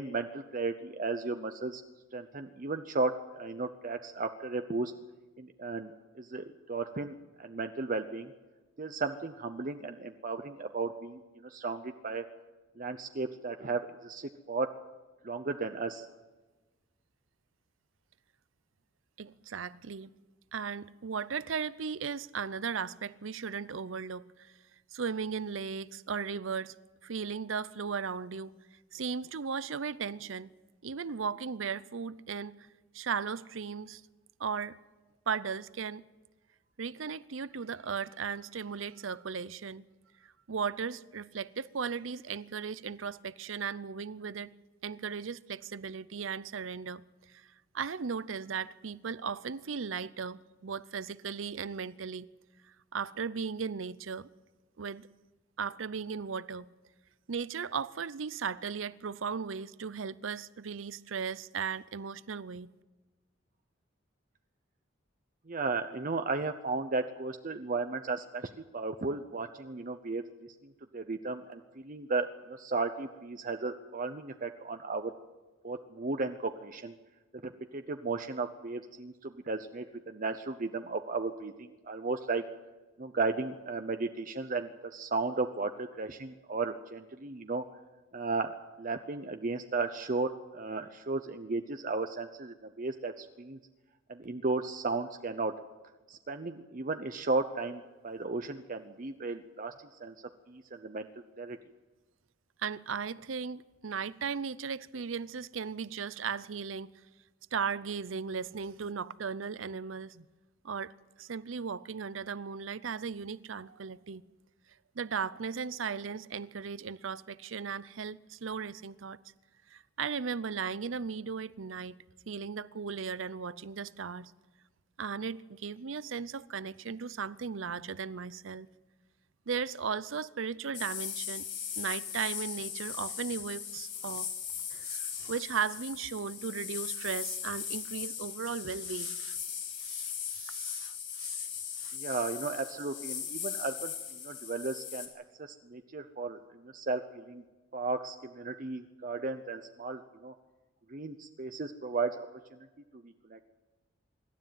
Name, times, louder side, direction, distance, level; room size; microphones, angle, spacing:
voice 1, 0.0-1.8 2.1-4.9 5.4-8.3 8.8-12.2 12.8-14.7 15.2-16.1 65.5-75.1 75.6-76.9 77.4-82.4 83.0-87.6 88.1-93.6 94.1-95.5 96.1-99.7 100.0-100.1 100.5-101.1 101.4-101.6 141.9-147.4 147.7-150.3 150.9-152.3 152.9-153.4, right 3 dB, 45° right, 0.8 m, -35 dB
voice 2, 19.2-20.1 20.5-24.2 24.9-26.8 27.0-28.6 28.9-30.5 30.8-32.6 32.9-34.0 34.4-34.8 35.3-36.0 36.8-39.8 40.2-44.5 44.8-47.0 47.3-47.5 47.7-52.3 52.9-54.3 54.8-55.1 55.6-56.7 57.3-62.7 102.6-106.9 107.5-110.3 110.6-110.9 111.2-114.2 115.0-119.2 119.7-121.9 122.3-124.3 125.0-128.7 129.5-131.5 131.8-134.3 134.7-139.4 139.8-141.5 141.8-141.9, right 6 dB, 85° right, 0.6 m, -36 dB
sound 1, 130.7-145.1, left 8 dB, 45° left, 4.4 m, -38 dB
25.0 x 12.5 x 9.2 m
head